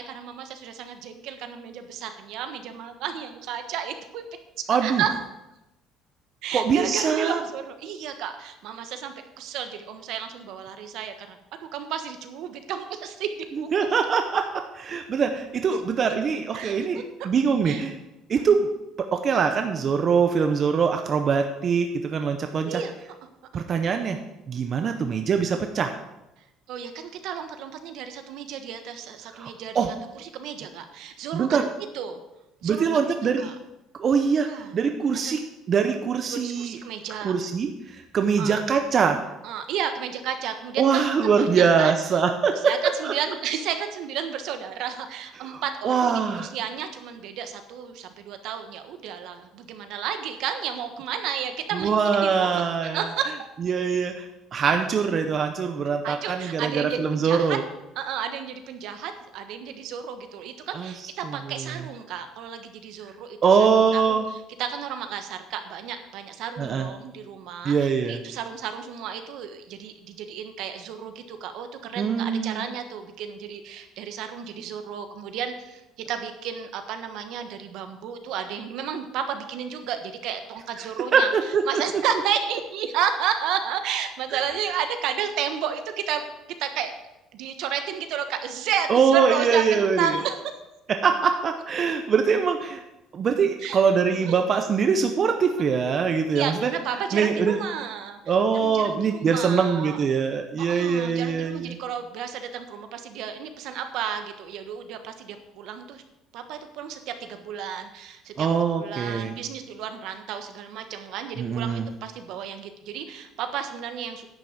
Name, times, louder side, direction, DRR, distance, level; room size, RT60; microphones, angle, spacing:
voice 1, 0.0-4.2 4.6-5.1 6.4-13.7 16.5-16.7 17.2-17.3 17.6-17.8 18.3-18.4 22.6-22.9 24.8-25.0 26.7-32.2 32.6-33.1 33.4-33.5 34.5-34.7 35.2-35.4 36.3-37.4 38.4-38.6 39.4-41.0 41.3-41.9 42.6-52.6 52.9-53.4 56.0-57.6 58.0-63.4 63.8-75.8 76.1-81.3 81.7-86.2 86.6-86.9 87.3-90.4 93.6-94.3 95.6-95.7 96.3-98.2 98.6-100.0 100.6-106.0 106.3-108.5 108.8-114.3, right 8 dB, 65° right, 8 dB, 1.3 m, -32 dB
voice 2, 4.7-5.0 6.5-7.4 13.7-17.9 18.3-18.7 19.0-22.8 23.5-24.2 24.5-25.9 29.3-29.5 29.7-29.9 31.3-31.7 32.6-33.5 34.0-36.8 37.2-39.2 40.8-43.1 45.4-46.5 51.7-53.0 53.6-57.6 60.7-60.9 61.2-61.7 63.4-64.3 66.6-66.9 67.6-68.2 72.0-72.6 80.8-80.9 81.1-81.6 84.3-84.4 88.9-90.1 90.9-92.8 93.1-96.7 97.1-97.6 98.3-101.8 108.4-109.3 111.4-111.9, right 6 dB, 35° right, 6 dB, 0.7 m, -23 dB
10.5 x 6.1 x 7.4 m, 0.94 s
cardioid pair, 150°, 0 cm